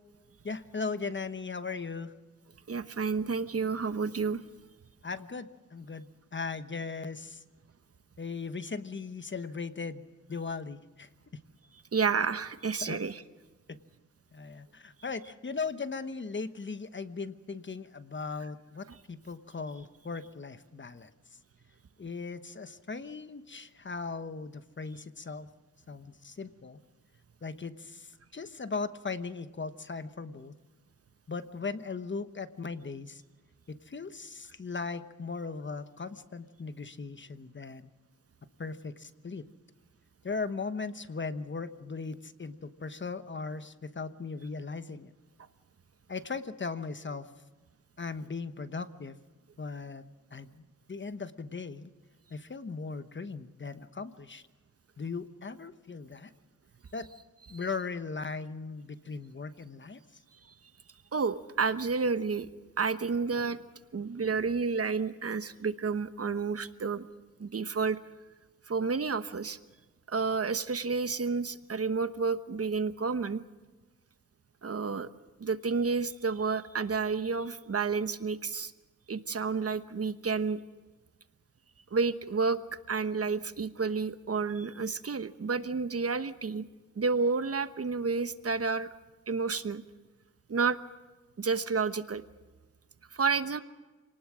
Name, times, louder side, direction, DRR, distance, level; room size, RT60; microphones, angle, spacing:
voice 1, 0.4-2.1 5.0-7.4 8.2-11.1 12.8-13.0 13.7-13.8 14.3-21.1 22.0-25.5 25.9-26.8 27.4-30.6 31.3-33.2 33.7-37.9 38.6-39.5 40.2-45.1 46.1-47.3 48.0-49.2 49.6-50.0 50.3-50.6 50.9-51.9 52.3-54.4 55.0-56.3 56.9-57.1 57.5-60.0, left 4 dB, 35° left, 12 dB, 1.1 m, -38 dB
voice 2, 2.7-4.4 11.9-13.2 61.1-62.5 62.8-63.6 63.9-67.1 67.4-68.0 68.7-69.6 70.1-73.4 74.6-75.1 75.4-78.7 79.1-80.6 81.9-86.7 87.0-88.9 89.3-89.8 90.5-90.8 91.4-92.2 93.1-93.6, right 4 dB, 50° right, 12 dB, 1.1 m, -30 dB
27.0 x 19.0 x 6.2 m, 1.2 s
wide cardioid pair, 100°, 31 cm